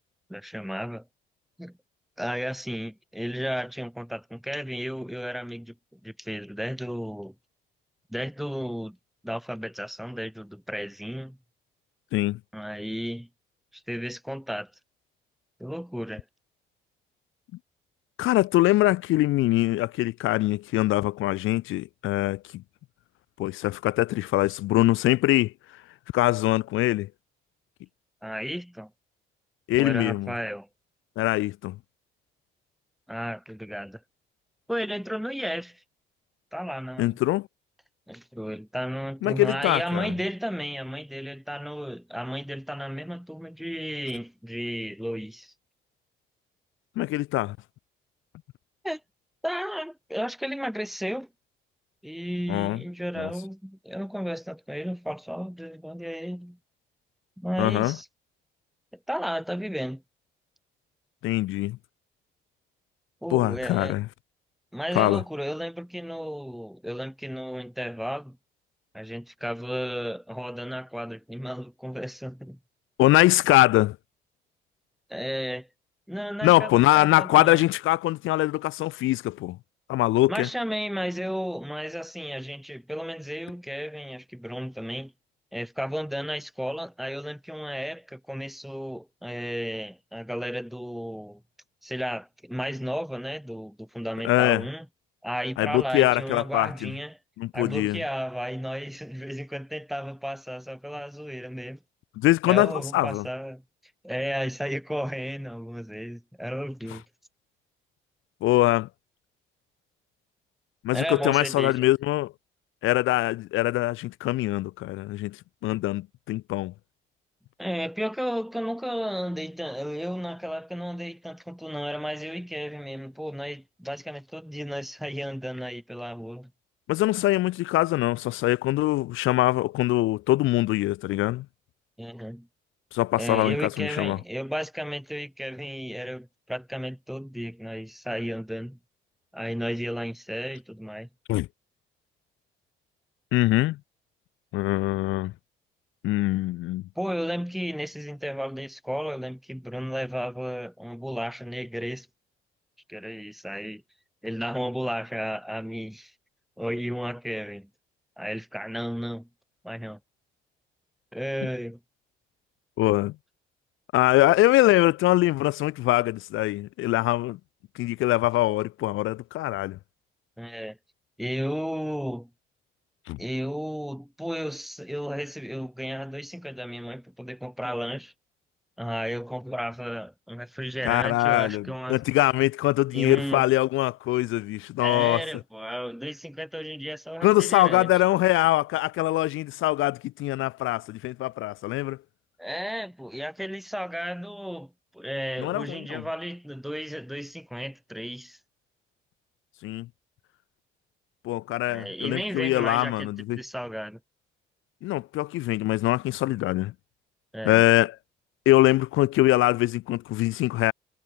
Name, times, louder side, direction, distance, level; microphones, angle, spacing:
voice 1, 0.3-1.0 1.6-1.7 2.2-7.3 8.1-9.0 9.2-11.4 12.5-13.3 13.7-14.7 15.6-16.2 28.2-28.9 29.8-30.7 33.1-34.0 34.7-35.8 36.5-37.2 38.1-45.5 48.8-49.0 49.4-51.3 52.0-56.6 57.4-58.1 59.1-60.0 63.2-64.0 64.7-68.4 68.9-72.6 75.1-75.7 76.1-77.6 80.3-85.1 85.5-91.4 91.8-94.9 95.2-97.2 97.5-101.8 102.5-103.6 104.0-107.0 110.9-111.9 117.6-126.5 132.0-132.5 133.2-138.8 139.3-141.1 147.0-152.1 152.9-153.8 154.2-156.1 156.6-157.7 158.2-159.3 159.6-160.0 161.1-161.8 170.4-170.8 171.2-172.3 173.2-178.1 178.8-182.0 182.9-183.5 184.8-187.9 192.4-198.4 201.7-204.0 207.3-207.6, equal, ahead, 7.4 m, -33 dB
voice 2, 18.2-22.6 23.4-25.5 26.1-27.1 29.7-30.3 31.2-31.8 37.0-37.5 39.2-40.1 47.0-47.6 52.5-52.8 53.2-53.3 57.6-57.9 61.2-61.8 63.3-64.0 64.9-65.2 73.0-74.0 76.4-79.6 79.9-80.5 94.2-94.6 95.6-96.9 97.4-98.0 102.2-103.2 108.4-108.9 110.8-112.3 112.8-116.7 126.9-131.4 132.9-134.2 141.3-141.5 143.3-143.8 144.5-145.3 146.0-146.8 162.8-163.1 163.9-167.4 167.8-169.8 173.1-173.2 180.8-185.2 187.2-192.0 195.4-196.0 199.6-199.9 201.2-203.4 204.8-206.7 207.4-208.0 208.5-210.7, left 17 dB, 85° left, 0.8 m, -23 dB
cardioid pair, 90°, 20 cm